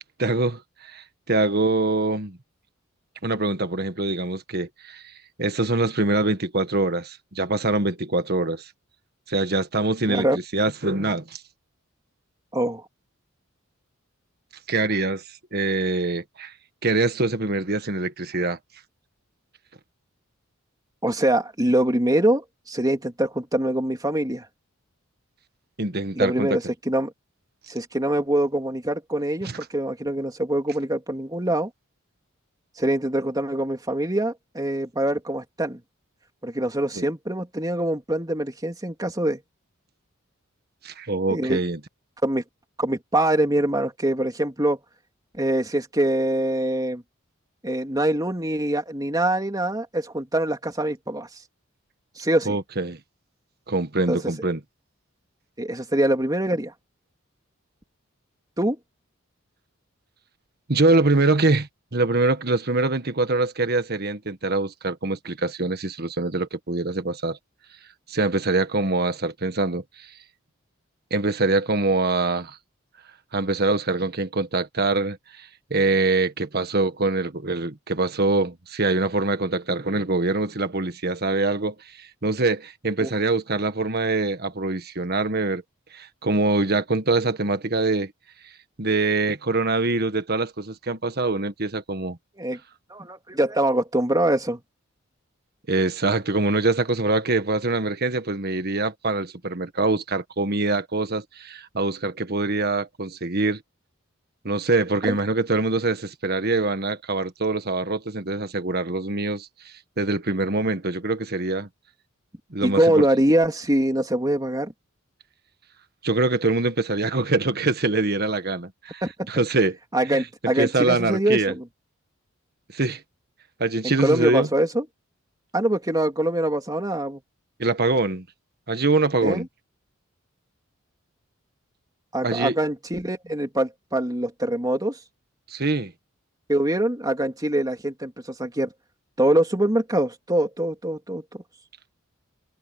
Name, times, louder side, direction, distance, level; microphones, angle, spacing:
voice 1, 0.2-2.4 3.2-5.0 5.4-8.7 9.3-10.3 10.5-11.4 14.7-15.2 15.5-16.5 16.8-18.6 25.8-26.6 29.4-29.6 36.9-37.1 40.8-41.8 52.4-53.0 53.7-54.6 60.7-67.4 68.1-70.1 71.1-72.6 73.3-75.2 75.7-85.6 85.9-88.1 88.8-92.2 95.7-103.6 104.4-111.7 112.5-113.0 116.0-119.8 120.1-120.2 120.6-121.5 122.7-123.0 123.6-124.5 127.6-128.2 128.7-129.5 132.2-132.6 135.5-135.9, right 2 dB, 50° right, 1.6 m, -24 dB
voice 2, 10.1-10.4 12.5-12.8 21.0-24.4 26.1-27.1 27.7-31.7 32.8-35.8 36.4-39.4 41.3-41.6 42.2-42.4 42.8-44.8 45.4-47.0 47.6-51.3 52.2-52.6 54.1-54.2 55.6-56.7 58.6-58.8 83.0-83.1 92.4-92.6 92.9-94.6 105.1-105.2 112.6-114.7 119.0-119.3 119.9-121.6 123.8-124.8 125.5-127.2 129.2-129.4 132.1-135.0 136.5-138.1 138.4-138.7 139.2-141.2, right 1 dB, 20° right, 3.5 m, -24 dB
head